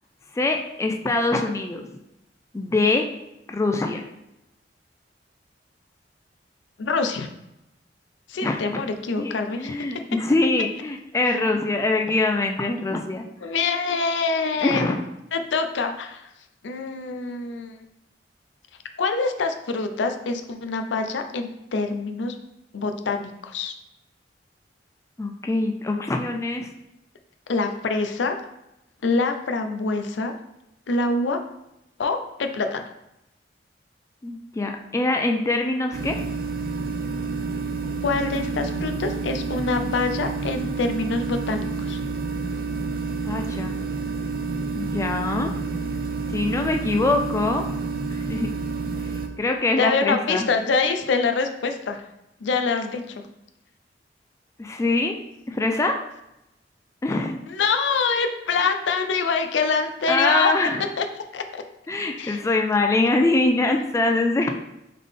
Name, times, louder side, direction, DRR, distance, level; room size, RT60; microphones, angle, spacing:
voice 1, 0.3-1.9 2.5-3.0 3.5-4.0 8.4-8.6 9.2-13.2 14.6-15.0 25.2-26.7 34.2-36.2 43.3-43.7 44.7-45.5 46.3-47.7 48.1-48.5 49.4-50.5 54.6-55.1 55.5-55.9 57.0-57.4 60.1-60.8 61.9-64.6, left 2 dB, 15° left, 4 dB, 0.3 m, -23 dB
voice 2, 6.8-7.3 8.3-9.7 13.4-15.0 15.3-16.3 16.6-17.8 19.0-22.3 22.7-23.7 27.5-28.4 29.0-30.3 30.9-31.4 32.0-32.8 38.0-42.0 49.8-52.0 52.4-53.2 57.5-60.5 61.0-61.1 61.3-61.6 62.2-62.4, left 4 dB, 80° left, 7 dB, 0.5 m, -25 dB
sound 1, 35.9-49.3, right 4 dB, 55° right, 0.5 m, -29 dB
3.8 x 3.5 x 3.6 m, 0.88 s
head